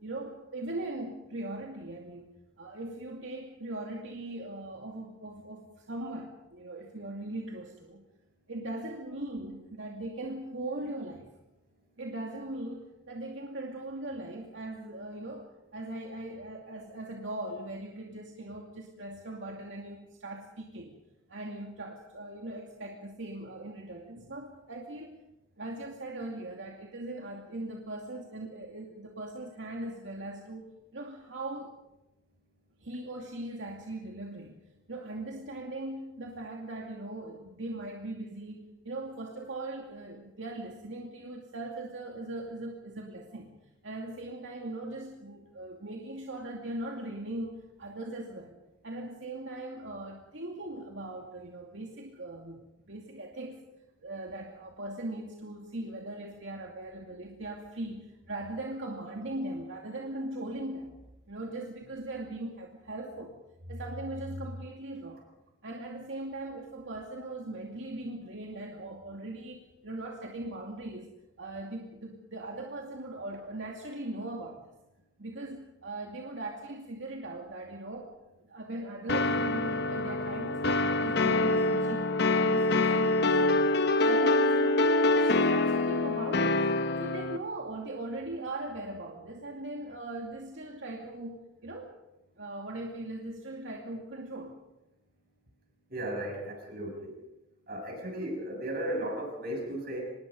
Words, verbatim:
You know, even in priority, I mean, uh, if you take priority uh, of, of, of someone, you know, if you are really close to, it doesn't mean that they can hold your life. It doesn't mean that they can control your life as uh, you know, as I, I as, as a doll where you can just, you know, just press a button and you start speaking and you trust uh, you know, expect the same uh, in return. It's not. I feel, as you've said earlier, that it is in uh, in the person's in, in the person's hand as well, as to, you know, how he or she is actually delivering. You know, understanding the fact that, you know, they might be busy. You know, first of all, uh, they are listening to you itself is a is a is a, is a blessing, and at the same time, you know, just uh, making sure that they are not draining others as well, and at the same time, uh, thinking about uh, you know, basic um, basic ethics uh, that a person needs to see, whether if they are available, if they are free, rather than commanding them, rather than controlling them, you know, just because they are being help- helpful, is something which is completely wrong. And at the same time, if a person who is mentally being drained and al- already, you know, not setting boundaries, uh, the, the, the other person would al- naturally know about this, because uh, they would actually figure it out that, you know, uh, when others, when they are trying to set boundaries, that means, you know, she is not setting a boundaries. So they know, or they already are aware about this, and then uh, they still try to, you know, uh, what I feel is they still try to control. Yeah, right, absolutely. Uh, actually, uh, there are a lot of ways to say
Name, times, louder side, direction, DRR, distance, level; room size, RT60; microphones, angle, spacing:
voice 1, 0.0-8.1 8.5-11.3 12.0-20.9 21.3-25.3 25.6-31.7 32.8-34.6 34.9-43.5 43.8-48.6 48.8-53.7 54.0-60.9 61.3-65.2 65.6-71.1 71.4-74.7 75.2-78.1 78.4-83.7 84.0-86.7 87.0-91.9 92.4-94.6, right 2 dB, 80° right, 0 dB, 2.5 m, -40 dB
sound 1, 79.1-87.4, left 2 dB, 60° left, 1.1 m, -25 dB
voice 2, 95.9-97.2 97.7-100.2, right 1 dB, 55° right, 1 dB, 7.6 m, -35 dB
25.5 x 21.0 x 5.3 m, 0.96 s
head